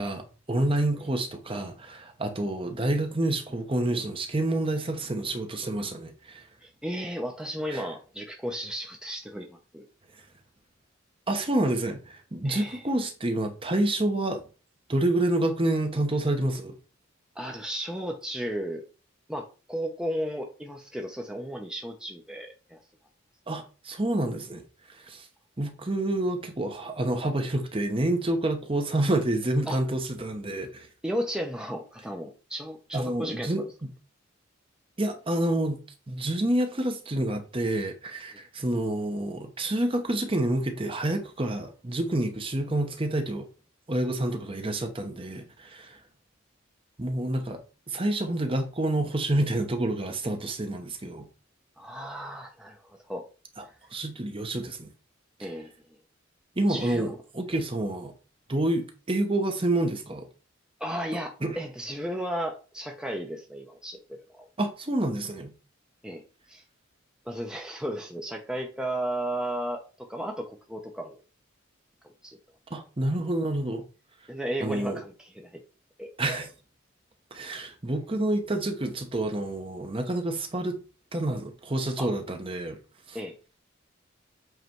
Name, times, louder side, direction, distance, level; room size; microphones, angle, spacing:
voice 1, 0.0-6.5 7.7-7.8 11.3-14.4 14.9-16.7 23.5-24.6 24.9-25.3 25.6-30.9 32.9-33.9 35.0-35.8 36.1-43.5 43.9-46.0 47.0-47.6 47.9-51.3 53.6-53.7 53.9-54.9 56.6-58.1 58.5-60.3 61.4-61.6 64.6-65.5 72.7-73.8 74.6-75.0 76.2-76.5 77.3-80.8 81.1-82.8 83.1-83.2, right 1 dB, 25° right, 1.0 m, -28 dB
voice 2, 6.6-9.9 12.4-12.9 17.4-18.8 19.3-22.8 29.7-29.8 31.0-33.7 38.3-38.4 51.8-53.2 55.4-55.7 56.7-57.2 57.5-57.6 60.8-64.0 64.3-64.5 66.0-66.2 66.5-66.6 67.3-71.2 72.2-72.4 74.3-75.6 76.0-76.1 82.0-82.1 83.1-83.3, equal, 5° right, 0.8 m, -34 dB
7.9 x 3.3 x 4.6 m
head